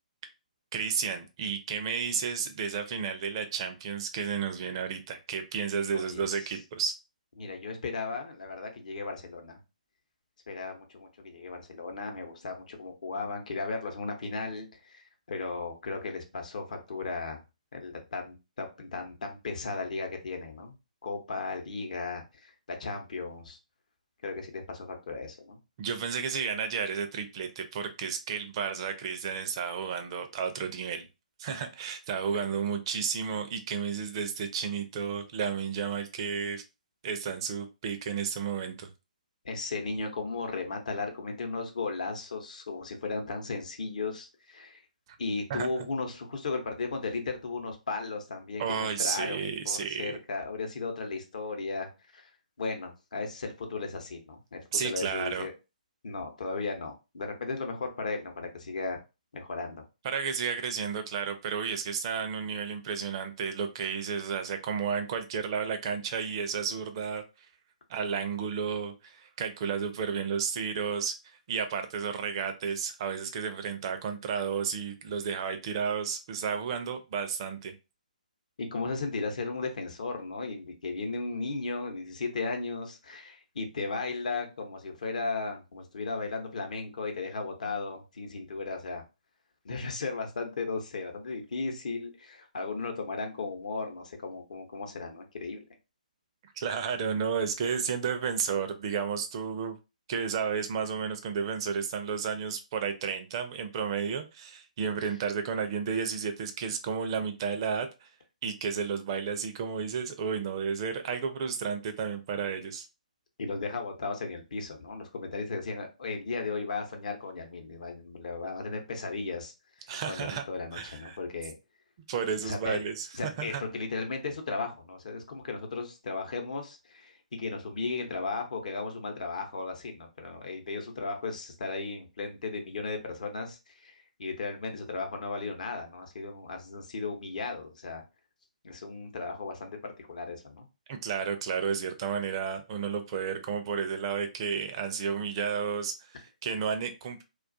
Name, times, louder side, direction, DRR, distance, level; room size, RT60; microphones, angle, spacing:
voice 1, 0.7-7.0 25.8-31.1 31.4-36.6 37.0-38.9 45.5-45.7 48.6-50.2 54.7-55.5 60.0-67.2 67.9-77.7 96.4-99.8 100.1-108.1 108.4-112.9 119.9-120.4 120.7-121.2 122.1-123.6 140.9-147.2, right 6 dB, 35° right, 7 dB, 0.4 m, -32 dB
voice 2, 5.9-6.6 7.4-9.6 10.5-17.4 17.7-20.7 21.0-23.6 24.2-25.6 39.4-44.8 45.2-52.3 52.6-55.5 56.0-59.0 59.3-59.8 78.6-89.0 89.6-95.6 113.4-119.5 120.0-121.5 122.4-122.8 123.2-138.0 138.6-140.7, left 3 dB, 65° left, 4 dB, 0.7 m, -36 dB
2.3 x 2.3 x 2.5 m, 0.28 s
figure-of-eight pair, 140°, 4 cm